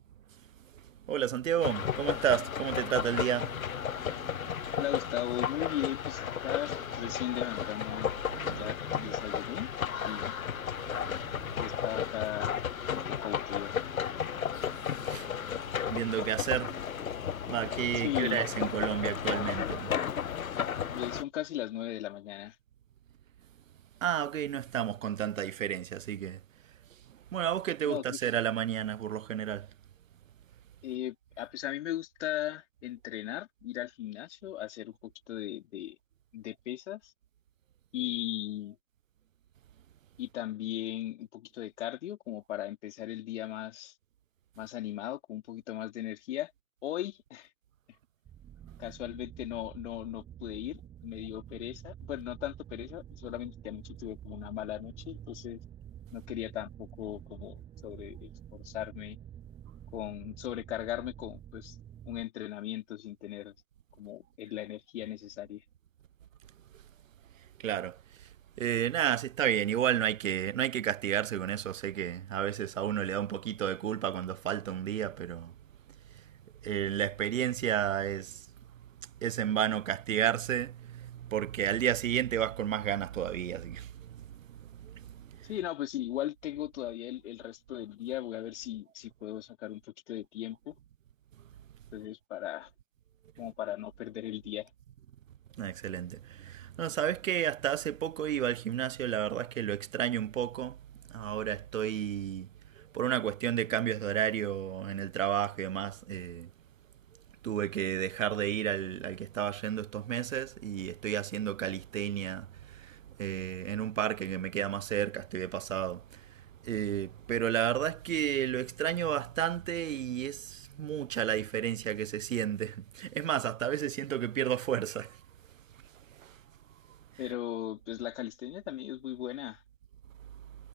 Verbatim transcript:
Hola Santiago, ¿cómo estás? ¿Cómo te trata el día? Hola Gustavo, muy bien, pues acá recién levantando, ya desayuné y estaba acá un poco aburrido. Viendo qué hacer. Va, ¿qué, qué hora Sí, es en Colombia actualmente? eh, son casi las nueve de la mañana. Ah, ok, no estamos con tanta diferencia, así que... Bueno, ¿a vos qué te No, gusta hacer a pues, la mañana por lo general? eh, ah, pues a mí me gusta entrenar, ir al gimnasio, hacer un poquito de, de, de pesas y, y también un poquito de cardio como para empezar el día más, más animado, con un poquito más de energía. Hoy casualmente no, no, no pude ir, me dio pereza, pues no tanto pereza, solamente que anoche tuve como una mala noche, entonces no quería tampoco como sobre esforzarme con, sobrecargarme con pues un entrenamiento sin tener como la energía necesaria. Claro. Eh, nada, sí está bien, igual no hay que, no hay que castigarse con eso, sé que a veces a uno le da un poquito de culpa cuando falta un día, pero eh, la experiencia es, es en vano castigarse porque al día siguiente vas con más ganas todavía, así que... Sí, no, pues sí, igual tengo todavía el, el resto del día, voy a ver si, si puedo sacar un poquito de tiempo, entonces para, como para no perder el día. Ah, excelente. No, sabes que hasta hace poco iba al gimnasio, la verdad es que lo extraño un poco. Ahora estoy, por una cuestión de cambios de horario en el trabajo y demás, eh, tuve que dejar de ir al, al que estaba yendo estos meses y estoy haciendo calistenia eh, en un parque que me queda más cerca, estoy de pasado. Eh, pero la verdad es que lo extraño bastante y es mucha la diferencia que se siente. Es más, hasta a veces siento que pierdo fuerza. Pero pues la calistenia también es muy buena.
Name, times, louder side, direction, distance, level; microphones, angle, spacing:
voice 1, 1.1-4.8 8.3-9.1 10.1-10.2 10.8-11.6 12.9-13.1 14.4-16.8 17.5-21.0 24.0-26.4 27.3-29.7 67.6-68.3 68.6-75.5 76.1-76.2 76.6-78.5 79.2-85.5 95.6-100.8 101.1-102.5 102.8-106.5 107.4-125.2 126.1-126.4, right 10 dB, 70° right, 1.3 m, -32 dB
sound 1, 1.6-21.2, left 8 dB, 85° left, 0.8 m, -34 dB
voice 2, 4.7-8.1 8.5-9.7 10.0-10.3 11.6-12.5 13.1-13.7 18.0-18.4 20.9-22.6 27.8-28.2 30.8-36.0 36.3-37.1 37.9-38.8 40.2-43.9 44.6-46.5 46.8-47.5 48.8-55.6 56.1-59.2 59.9-61.8 62.1-63.5 64.0-65.6 85.5-90.7 91.9-92.7 93.4-94.7 127.2-129.6, left 13 dB, 60° left, 4.0 m, -38 dB
sound 2, 48.2-62.2, right 10 dB, 15° right, 0.7 m, -48 dB
hypercardioid pair, 115°, 40 cm